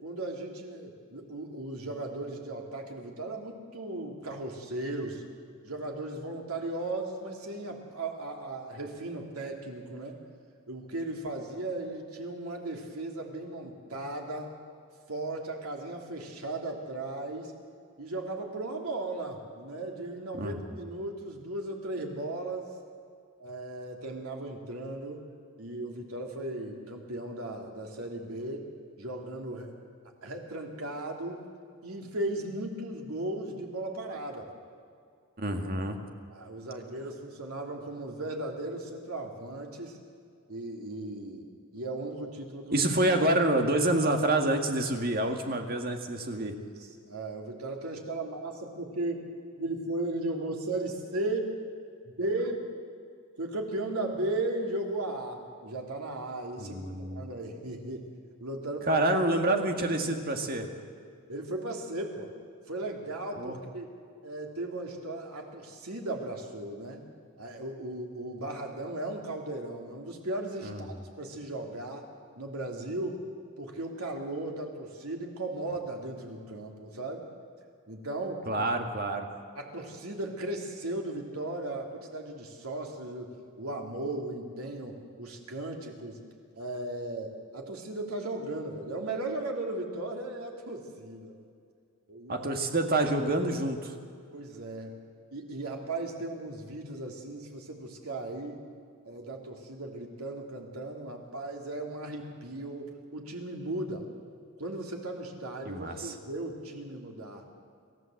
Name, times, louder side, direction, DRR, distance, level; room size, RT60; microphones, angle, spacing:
voice 1, 0.0-5.2 5.6-10.2 10.7-14.6 15.1-17.5 18.0-22.7 23.4-25.3 25.6-28.7 29.0-29.7 30.2-31.4 31.8-34.5 36.3-40.0 40.5-42.9 46.4-49.2 49.6-51.5 52.0-52.7 53.4-58.0 58.4-59.0 61.3-62.3 62.7-63.9 64.2-67.0 67.4-72.0 72.3-73.2 73.6-77.3 77.9-78.7 79.6-86.2 86.6-91.4 92.1-92.5 94.3-94.9 95.3-98.6 99.0-104.0 104.6-107.5, right 2 dB, 90° right, 1 dB, 3.0 m, -36 dB
voice 2, 20.4-20.8 35.4-36.0 42.7-46.5 56.6-57.3 58.9-60.7 63.4-63.6 70.6-71.0 78.5-79.3 92.3-93.9 105.7-106.1, right 1 dB, 45° right, 4 dB, 2.0 m, -28 dB
26.5 x 14.5 x 7.8 m, 2.2 s
head